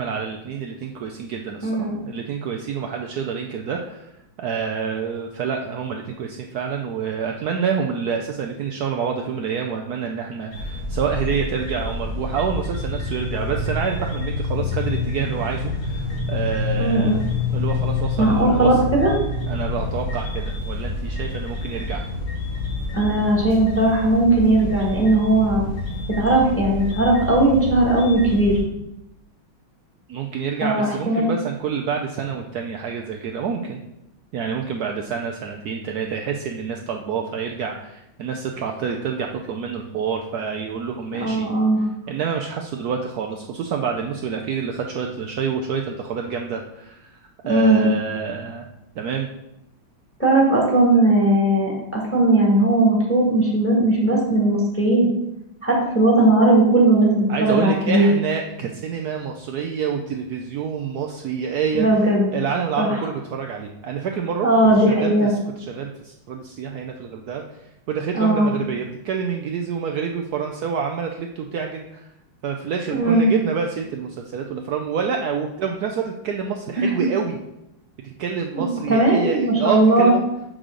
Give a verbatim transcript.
على الاثنين الاثنين كويسين جدا الصراحه، الاثنين كويسين ومحدش يقدر ينكر ده. آه فلا هم الاثنين كويسين فعلا، واتمناهم اساسا الاثنين يشتغلوا مع بعض في يوم من الايام، واتمنى ان احنا سواء هديه ترجع او مربوحه او المسلسل نفسه يرجع. بس انا عارف احمد مكي خلاص خد الاتجاه اللي هو عايزه، آه اللي هو خلاص وصل خلاص كده. انا بتوقع كده، ولا انت شايفه انه ممكن يرجع؟ انا شايف بصراحه ممكن يرجع، لان هو اتعرف يعني اتعرف قوي واتشهر قوي من كبير. ممكن يرجع، بس ممكن مثلا كل بعد سنه والتانيه حاجه زي كده ممكن، يعني ممكن بعد سنه سنتين ثلاثه يحس ان الناس طالباه فيرجع، الناس تطلع ترجع تطلب منه الحوار فيقول لهم ماشي. انما مش حاسه دلوقتي خالص، خصوصا بعد الموسم الاخير اللي خد شويه شويه وشويه انتقادات جامده. آه، تمام. تعرف اصلا اصلا يعني هو مطلوب مش مش بس من المصريين، حتى في الوطن العربي كله الناس عايز اقول لك احنا كسينما مصريه وتلفزيون مصري ايه العالم العربي كله بيتفرج عليه. انا فاكر مره كنت شغال في كنت شغال في استقرار السياحه هنا في الغردقه، ودخلت واحده مغربيه بتتكلم انجليزي ومغربي وفرنساوي وعماله تلت وتعجن، ففي الاخر كنا جبنا بقى سيره المسلسلات والافلام ولا وفي نفس الوقت بتتكلم مصري حلو قوي، بتتكلم مصري هي اه بتتكلم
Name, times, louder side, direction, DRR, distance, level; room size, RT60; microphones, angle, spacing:
voice 1, 0.0-4.1 4.4-17.2 17.5-18.7 19.5-22.0 30.1-33.8 34.3-41.5 42.1-47.2 47.5-48.7 49.0-49.3 57.3-61.9 62.3-64.5 64.8-65.3 65.6-72.1 72.4-77.4 78.0-80.2, right 6 dB, 85° right, 3 dB, 0.8 m, -27 dB
voice 2, 1.6-2.0 16.8-17.2 18.2-19.1 22.9-25.7 26.1-28.6 30.6-31.3 41.2-41.8 47.4-47.9 50.2-55.1 55.6-58.1 61.7-62.3 62.8-63.0 64.4-65.3 68.1-68.5 72.9-73.3 76.8-76.9 78.5-80.2, right 2 dB, 5° left, -3 dB, 1.3 m, -18 dB
sound 1, 10.5-28.6, left 3 dB, 70° left, 2.2 m, -27 dB
6.5 x 6.2 x 3.8 m, 0.86 s
omnidirectional pair, 2.3 m